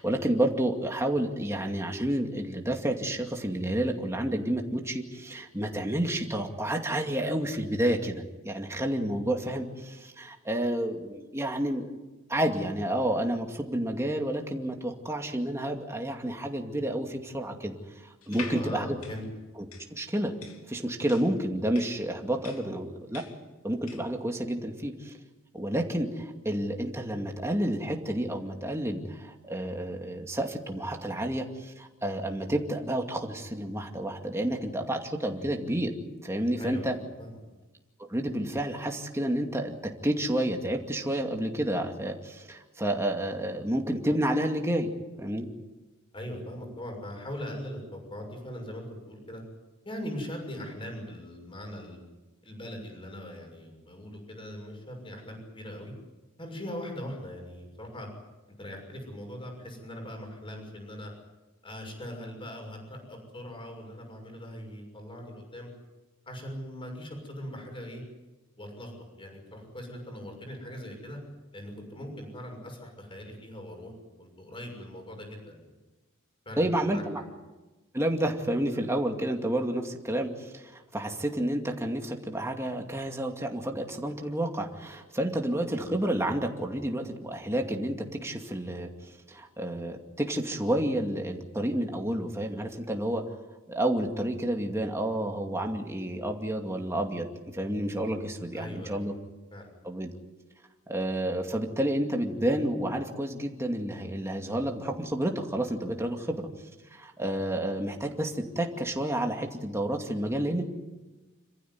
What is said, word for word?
ولكن برضه حاول يعني عشان ال دافعة الشغف اللي جاية لك واللي عندك دي ما تموتش، ما تعملش توقعات عالية أوي في البداية كده، يعني خلّي الموضوع فاهم، آآ يعني عادي يعني آه، أنا مبسوط بالمجال ولكن ما اتوقعش إن أنا هابقى يعني حاجة كبيرة أوي فيه بسرعة كده، ممكن تبقى حاجة فهمت. ما فيش مشكلة، ما فيش مشكلة ممكن، ده مش إحباط أبدًا أو لأ، ده ممكن تبقى حاجة كويسة جدًا فيه، ولكن ال أنت لمّا تقلل الحتّة دي أو أمّا تقلل آآ سقف الطموحات العالية، آآ أمّا تبدأ بقى وتاخد السلِّم واحدة، واحدة، لإنّك أنت قطعت شوط قبل كده كبير، فاهمني؟ أيوه، فأنت أيوه فاهمك. already بالفعل حاسس كده إن أنت اتّكيت شوية، تعبت شوية قبل كده، ف ف آآ ممكن تبني عليها اللي جاي، فاهمني؟ أيوه فاهمك طبعًا، فهاحاول أقلل التوقعات دي فعلًا زي ما أنت بتقول كده، يعني مش هابني أحلام بالمعنى ال البلدي اللي أنا يعني باقوله كده، مش هابني أحلام كبيرة أوي، هامشيها واحدة، واحدة، يعني بصراحة أنت ريّحتني في الموضوع ده، بحيث إن أنا بقى ما أحلمش إن أنا أشتغل بقى وهاترقى بسرعة، واللي أنا باعمله ده هيطلّعني لقدّام، عشان ما أجيش أتصدم بحاجة إيه وأتلخبط، يعني بصراحة كويس إن أنت نوّرتني لحاجة زي كده، لإن كنت ممكن فعلًا أسرح بخيالي فيها وأروح، وكنت قريب من الموضوع ده جدًا يعني، زي فعلًا ما عملت مع الكلام ده، فاهمني؟ في الأول كده أنت برضه نفس الكلام، فحسيت إن أنت كان نِفْسك تبقى حاجة كذا وبتاع، وفجأة اتصدمت بالواقع، فأنت دلوقتي الخبرة اللي عندك already دلوقتي مؤهلاك إن أنت تكشف ال آآ تكشف شوية ال الطريق من أوله، فاهم؟ عارف أنت اللي هو أول الطريق كده بيبان آه، هو عامل إيه، أبيض والّا أبيض، فاهمني؟ مش هاقول لك أسود يعني إن أيوه، شاء الله أيوه، فعلًا. أبيض. آآ فبالتالي أنت بتبان وعارف كويس جدًا اللي هي اللي هيظهر لك بحكم خبرتك، خلاص أنت بقيت راجل خبرة. آآ محتاج بس تتَّكة شوية على حتّة الدورات في المجال، لإن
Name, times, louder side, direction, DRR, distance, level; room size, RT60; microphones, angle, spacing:
voice 1, 0.0-11.9 12.3-17.8 18.3-19.0 19.6-19.7 19.9-20.3 20.7-23.2 23.6-25.1 25.5-35.9 36.2-36.9 38.1-39.7 40.0-44.9 45.2-45.5 76.6-77.2 77.9-88.9 89.3-93.2 93.7-97.3 97.5-99.1 99.8-100.1 100.9-106.5 106.9-110.6, right 1 dB, 15° right, 2 dB, 2.4 m, -30 dB
sound 1, 18.2-24.2, left 5 dB, 80° left, 2.9 m, -45 dB
voice 2, 18.3-19.2 36.6-36.9 37.2-37.4 46.1-49.4 49.8-52.0 52.4-55.9 56.4-58.1 58.6-61.1 61.6-65.7 66.3-68.0 68.6-71.2 71.5-73.9 74.2-75.7 76.4-77.0 98.5-99.1 99.5-99.7, equal, 25° left, 2 dB, 6.4 m, -40 dB
27.5 x 15.0 x 9.7 m, 1.1 s
head